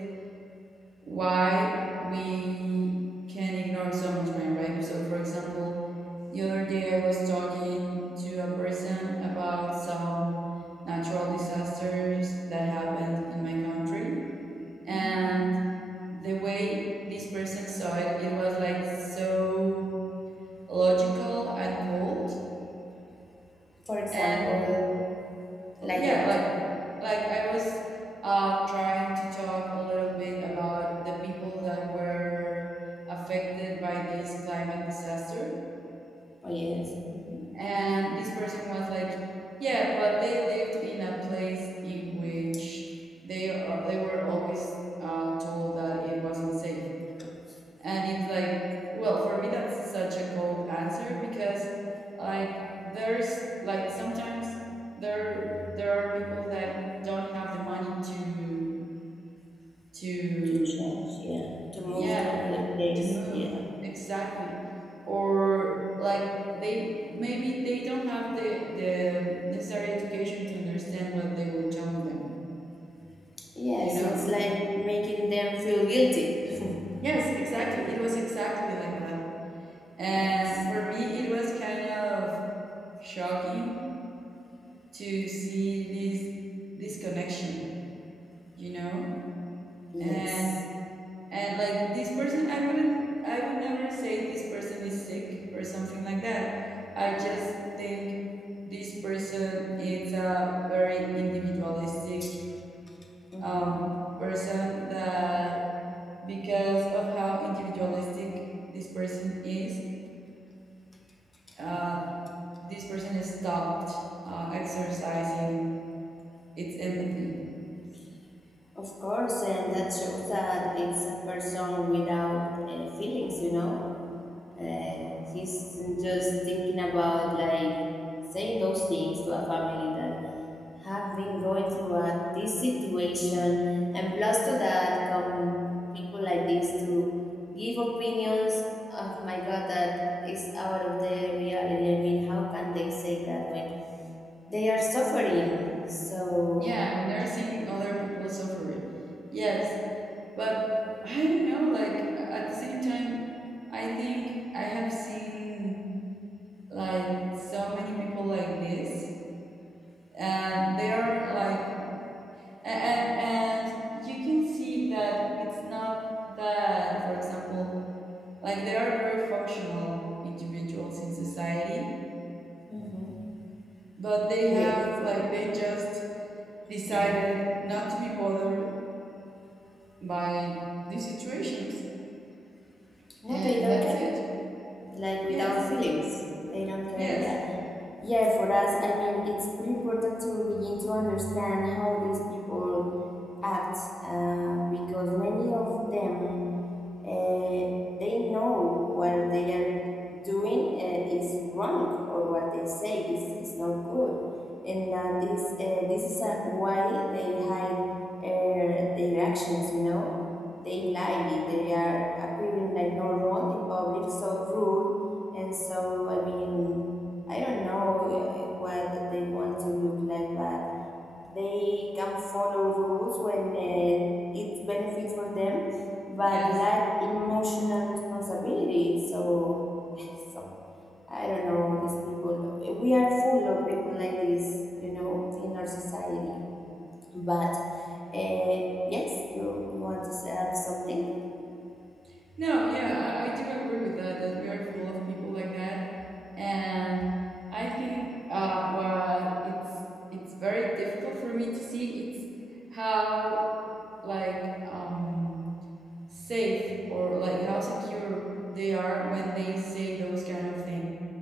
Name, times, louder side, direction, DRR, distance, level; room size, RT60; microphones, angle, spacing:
voice 1, 1.1-3.0 3.3-5.9 6.3-10.4 10.8-14.2 14.8-15.6 16.1-19.9 20.7-22.4 24.1-24.5 25.8-26.5 27.0-27.8 28.2-32.6 33.1-35.5 37.5-39.2 39.6-42.9 43.2-44.7 45.0-46.9 47.8-48.6 48.9-51.7 52.2-52.5 52.8-54.5 55.0-58.7 59.9-61.0 61.9-62.4 63.0-63.5 63.8-64.6 65.0-72.3 73.8-74.2 77.0-79.3 80.0-82.4 83.0-83.8 84.9-86.3 86.7-87.7 88.6-89.1 90.0-90.6 91.3-96.6 97.0-98.1 98.6-102.4 103.4-103.9 104.2-105.6 106.2-108.4 108.7-109.8 111.6-112.1 112.6-115.7 116.6-117.4 124.2-124.3 125.0-125.2 146.6-148.8 149.3-149.7 150.3-150.7 151.0-153.2 153.7-155.8 156.7-157.2 157.5-158.9 160.1-161.9 162.6-167.8 168.4-171.9 174.0-175.9 176.7-178.7 180.0-180.6 180.9-181.8 183.3-184.2 185.3-185.6 187.0-187.3 226.3-226.5 242.4-245.9 246.4-247.1 247.5-249.6 250.1-252.1 252.7-253.5 254.0-255.4 256.3-260.8, right 2 dB, 65° right, -2 dB, 0.7 m, -30 dB
voice 2, 23.9-24.8 25.8-26.2 36.4-37.5 47.2-47.3 60.5-63.6 73.6-77.0 77.5-77.7 80.1-80.3 89.9-90.2 102.2-102.3 103.3-103.8 118.7-123.9 124.6-127.9 128.3-130.2 130.8-135.5 135.9-137.1 137.5-138.6 138.9-143.7 144.5-146.8 172.7-173.1 174.5-174.7 176.9-177.1 183.2-183.9 184.9-187.4 188.0-192.9 193.4-196.4 197.0-199.8 200.1-204.2 204.6-207.8 208.2-210.2 210.5-214.9 215.3-216.8 217.3-220.6 221.3-225.7 226.1-230.1 230.3-230.6 231.1-234.5 234.8-236.4 237.1-237.6 238.1-241.1, left 1 dB, 25° left, -2 dB, 0.7 m, -29 dB
5.4 x 3.1 x 2.4 m, 2.8 s
supercardioid pair, 45°, 0 cm